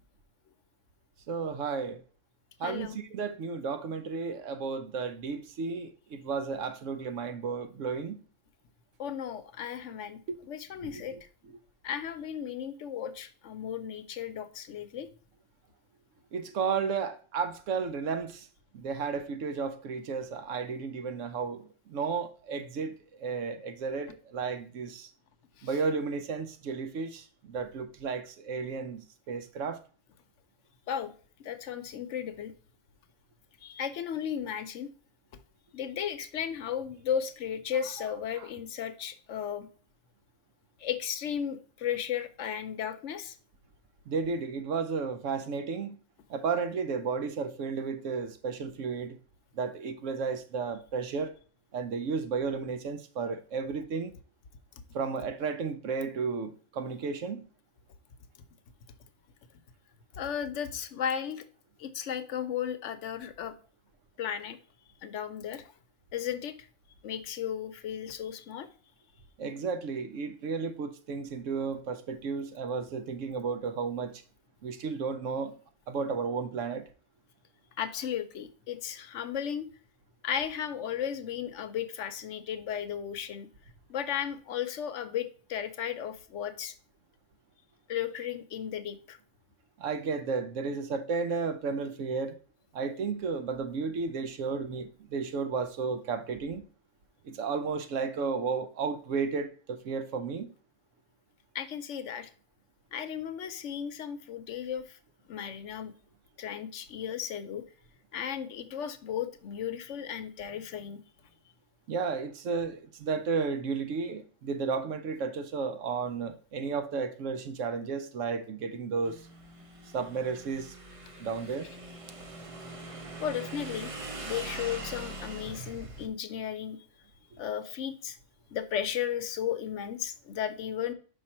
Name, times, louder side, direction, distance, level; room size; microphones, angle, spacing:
voice 1, 1.3-2.0 2.6-8.2 10.3-10.4 10.8-11.2 16.3-18.5 18.7-25.1 25.6-29.8 38.0-38.1 38.4-38.5 44.1-46.0 46.3-49.2 49.5-51.3 51.7-54.1 54.9-57.5 69.4-74.2 74.6-75.5 75.9-76.8 89.8-92.3 92.7-96.6 97.2-100.5 111.9-119.2 119.9-120.8 121.2-121.7, right 5 dB, 75° right, 1.0 m, -33 dB
voice 2, 2.6-3.0 9.0-10.2 10.5-11.2 11.8-15.1 25.6-25.7 30.9-31.1 31.4-32.5 33.6-34.9 35.7-39.7 40.8-43.4 60.1-61.4 61.8-63.5 64.2-64.6 65.0-65.7 66.1-66.7 67.0-68.7 77.8-79.7 80.2-83.5 83.9-86.7 87.9-89.2 101.5-102.3 102.9-105.0 105.3-105.9 106.4-107.6 108.1-111.0 123.2-123.9 124.2-126.8 127.4-128.2 128.5-130.9, left 9 dB, 70° left, 0.9 m, -35 dB
Motorcycle / Engine, 119.1-126.1, right 2 dB, 30° right, 0.7 m, -42 dB
5.5 x 5.2 x 4.2 m
omnidirectional pair, 1.4 m